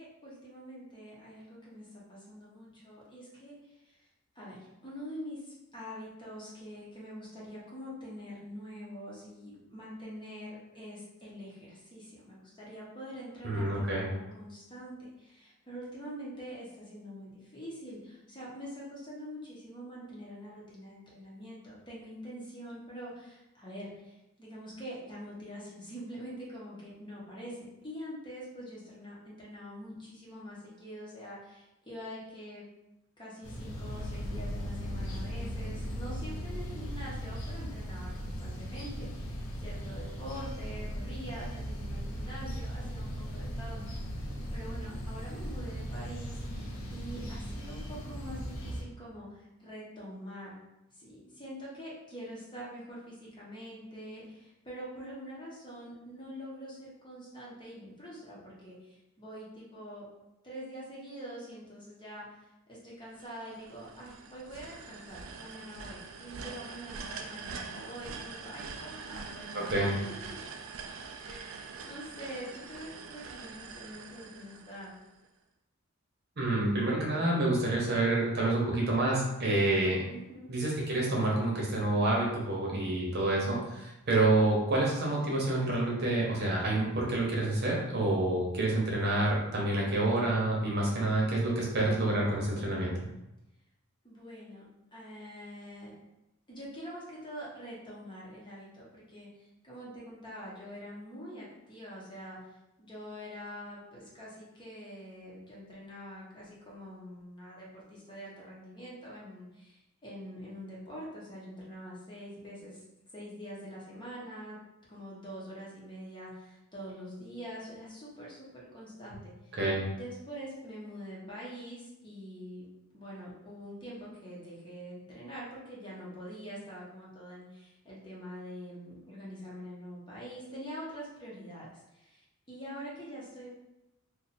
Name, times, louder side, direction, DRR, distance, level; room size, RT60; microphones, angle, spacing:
voice 1, 0.0-4.0 4.3-32.7 33.2-43.8 44.5-50.6 50.9-60.0 60.4-62.4 62.7-70.4 71.2-74.9 80.1-80.5 94.0-94.7 94.9-95.9 96.5-102.4 102.8-112.8 113.1-114.6 114.9-119.6 119.9-122.7 122.9-133.5, equal, 25° left, -6 dB, 1.0 m, -45 dB
voice 2, 13.4-14.1 69.5-69.9 76.4-80.0 80.5-93.1 119.6-119.8, right 2 dB, 50° right, -3 dB, 0.9 m, -28 dB
sound 1, 33.4-48.8, equal, 85° left, 0.9 m, -38 dB
sound 2, 63.2-75.3, right 5 dB, 65° right, 0.4 m, -44 dB
2.7 x 2.5 x 4.1 m, 0.92 s
head